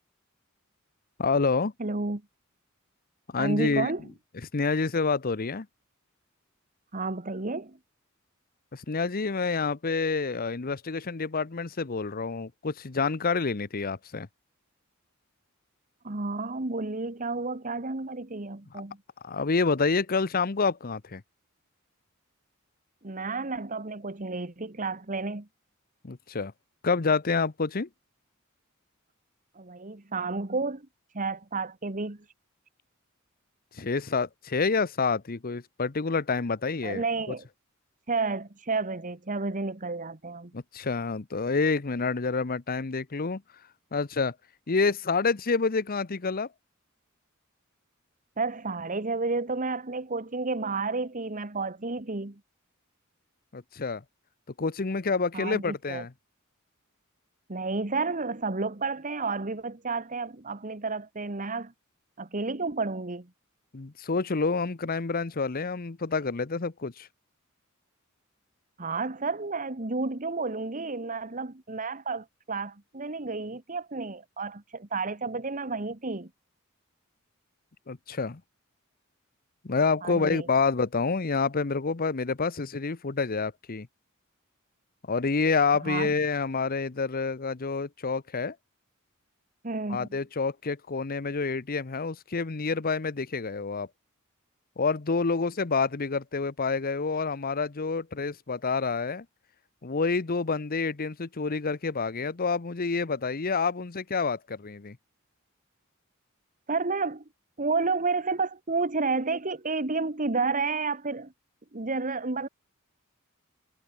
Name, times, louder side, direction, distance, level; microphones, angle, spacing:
voice 1, 1.2-1.7 3.3-3.9 4.5-5.7 8.7-14.3 18.7-18.8 19.2-21.2 26.0-26.5 26.8-27.9 33.7-37.0 40.5-43.4 43.9-44.3 44.7-46.5 53.5-54.0 54.6-56.1 63.7-67.1 77.9-78.4 79.6-83.9 85.1-88.6 89.9-93.9 94.8-99.3 99.8-105.0, left 4 dB, 45° left, 0.8 m, -28 dB
voice 2, 1.8-2.2 3.4-4.0 6.9-7.8 16.0-19.0 23.0-25.5 29.5-30.9 31.1-32.2 36.8-37.5 38.1-40.5 48.4-52.4 55.3-56.0 57.5-61.7 62.2-63.3 68.8-76.3 80.0-80.5 85.8-86.1 89.6-90.1 106.7-107.2 107.6-111.3 111.7-112.5, right 3 dB, 40° right, 1.6 m, -31 dB
head